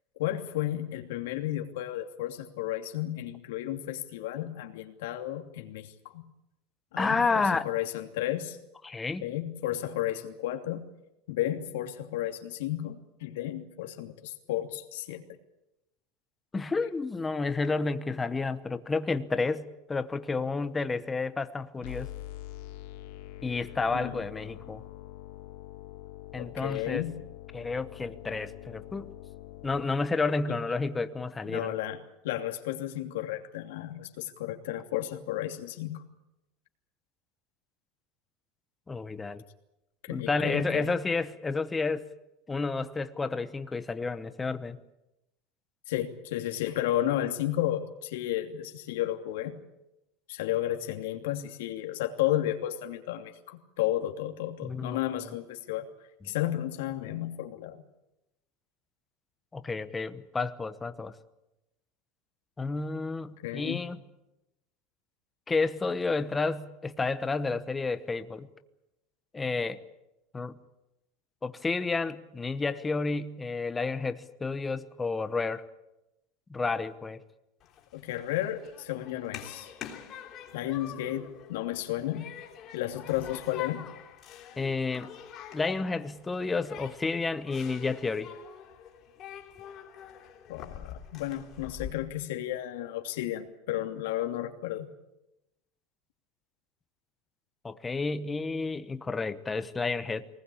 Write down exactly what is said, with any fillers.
¿Cuál fue el primer videojuego de Forza Horizon en incluir un festival ambientado en México? A. Forza Ah, Horizon tres, ok. B. Forza Horizon cuatro, B. Forza Horizon cinco y D. Forza Motorsports siete. No me sé el orden que salían, pero creo que el tres, pero porque hubo un D L C de Fast and Furious y estaba algo de México. Entonces, Ok. creo que el tres, pero uh, no, no me sé el orden cronológico de cómo No, salieron. la, la respuesta es incorrecta. La respuesta correcta era Forza Horizon cinco. Uy, dale. Ok, Dale, eso, creo que- eso sí es, eso sí es uno, dos, tres, cuatro y cinco y salieron en ese orden. Sí, sí, sí, sí. Pero no, el cinco, sí, ese sí yo lo jugué. Salió gratis en Game Pass y sí, o sea, todo el videojuego está ambientado en México. Todo, todo, todo, todo. No nada más como un festival. Quizá la pregunta estaba medio mal formulada. Ok, ok, vas vos, vas vos. Mm, Ok. ¿Y qué estudio detrás está detrás de la serie de Fable? Eh, R- Obsidian, Ninja Theory, eh, Lionhead Studios o Rare. Rare, pues. Ok, Rare, según yo no es. Lionsgate no me suena. ¿Y las otras dos cuál eran? Eh, Lionhead Studios, Obsidian y Ninja Theory. Ah, bueno, no sé, creo que sería Obsidian, pero la verdad no recuerdo. Ok, y incorrecta, es Lionhead.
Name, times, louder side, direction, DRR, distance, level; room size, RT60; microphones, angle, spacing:
voice 1, 0.2-6.3 6.9-8.6 9.2-10.9 11.3-15.2 23.9-24.2 26.4-27.2 30.5-30.6 31.5-32.0 32.2-36.0 40.0-40.9 45.9-49.6 50.3-55.9 56.2-57.8 63.4-63.8 77.9-79.7 80.5-82.3 82.7-83.8 90.5-94.9, left 13 dB, 85° left, 5 dB, 2.8 m, -33 dB
voice 2, 7.0-7.6 8.8-9.2 16.5-22.1 23.4-24.8 26.3-27.0 27.5-29.1 29.6-31.8 38.9-39.4 40.1-42.1 42.5-44.8 54.6-55.3 59.5-61.1 62.6-64.0 65.5-68.5 69.3-69.8 70.3-70.6 71.4-75.6 76.5-77.2 84.6-85.1 85.5-88.3 97.6-100.3, left 4 dB, 10° left, 12 dB, 1.0 m, -31 dB
sound 1, 21.8-29.8, left 14 dB, 65° left, 2.0 m, -44 dB
Human group actions, 77.6-91.9, left 9 dB, 30° left, 3.2 m, -46 dB
23.0 x 20.0 x 8.6 m, 0.91 s
supercardioid pair, 165°, 0 cm